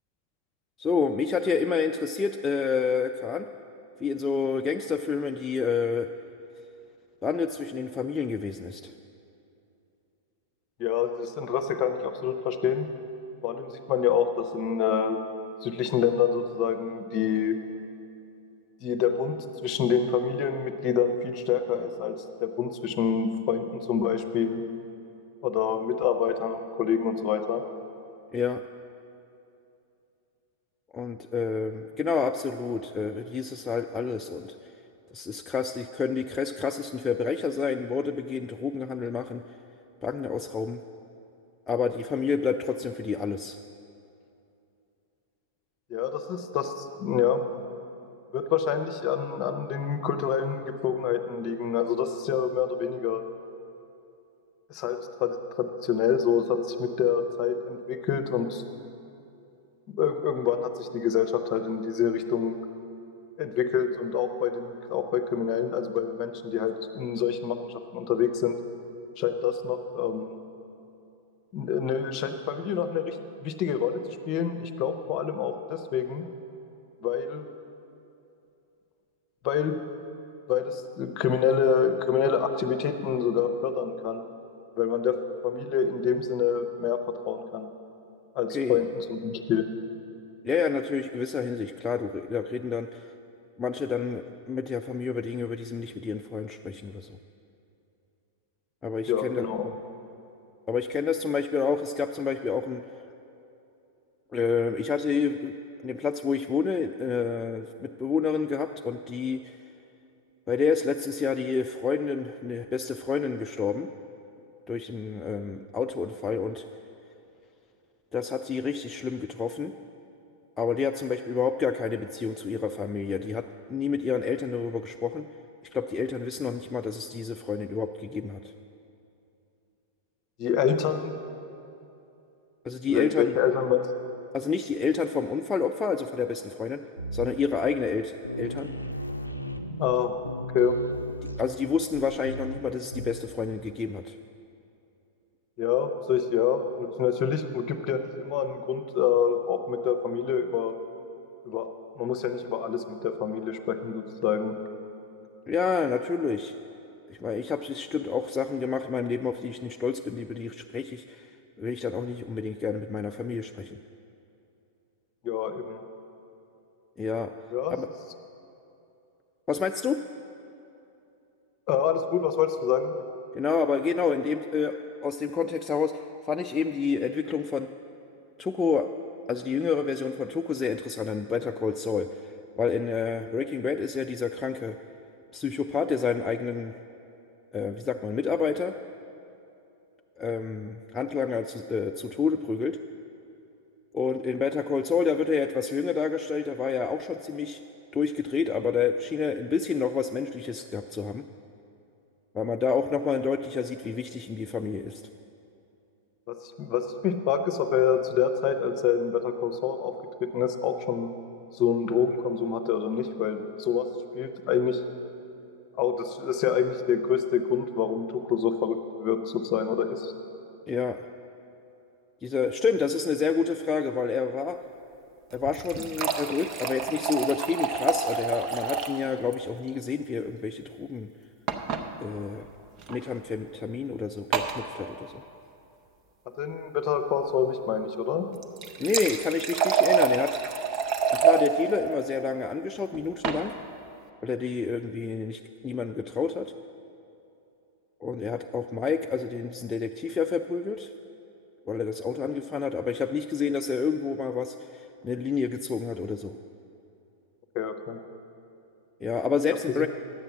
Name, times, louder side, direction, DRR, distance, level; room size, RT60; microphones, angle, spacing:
voice 1, 0.8-3.4 4.0-6.1 7.2-8.9 28.3-28.6 30.9-34.5 35.1-39.4 40.0-40.8 41.7-43.6 88.5-88.8 90.4-93.1 93.6-97.2 98.8-99.5 100.7-102.8 104.3-105.5 105.8-109.6 110.5-113.9 114.7-116.6 118.1-119.7 120.6-125.3 125.7-128.4 132.6-133.3 134.3-136.8 137.1-138.7 141.4-144.2 155.5-156.5 157.1-163.8 167.0-167.3 167.7-167.9 169.5-170.0 173.3-174.8 175.0-177.7 178.4-178.9 179.3-184.8 185.3-186.7 187.5-188.7 190.2-192.8 193.9-197.6 197.9-201.2 202.3-205.0 220.7-221.0 222.2-224.6 225.3-231.1 232.0-232.5 232.9-235.2 238.8-240.5 241.1-243.6 244.2-246.5 248.0-250.9 251.7-256.4 259.0-259.9, left 5 dB, 20° left, 4 dB, 0.3 m, -29 dB
voice 2, 10.8-12.9 13.4-15.2 15.6-17.6 18.8-19.3 19.6-22.1 22.4-24.6 25.4-27.6 45.9-47.4 48.3-53.2 54.7-58.6 59.9-62.6 63.4-68.5 69.2-70.3 71.5-76.2 77.0-77.5 79.4-79.8 80.5-84.2 84.8-85.2 85.4-87.0 87.3-87.7 88.3-89.7 99.1-99.7 130.4-131.1 132.9-133.9 139.8-140.1 140.5-140.7 145.6-150.8 151.5-151.7 152.0-154.6 165.2-165.8 167.5-167.7 171.7-172.9 206.3-209.9 210.3-211.1 211.5-213.9 214.1-214.8 215.8-220.1 236.4-238.3 257.5-258.0 259.8-259.9, left 8 dB, 40° left, 9 dB, 0.7 m, -27 dB
sound 1, 137.0-137.6 137.9-138.0 138.2-143.6, equal, 90° left, 0.4 m, -36 dB
sound 2, 225.3-229.0 229.3-229.4 229.7-229.8 231.5-231.8 232.8-233.0 234.3-234.6 238.4-241.5 242.9-243.4, right 6 dB, 35° right, 0.7 m, -26 dB
10.5 x 7.9 x 5.9 m, 2.7 s
figure-of-eight pair, 95°, 0 cm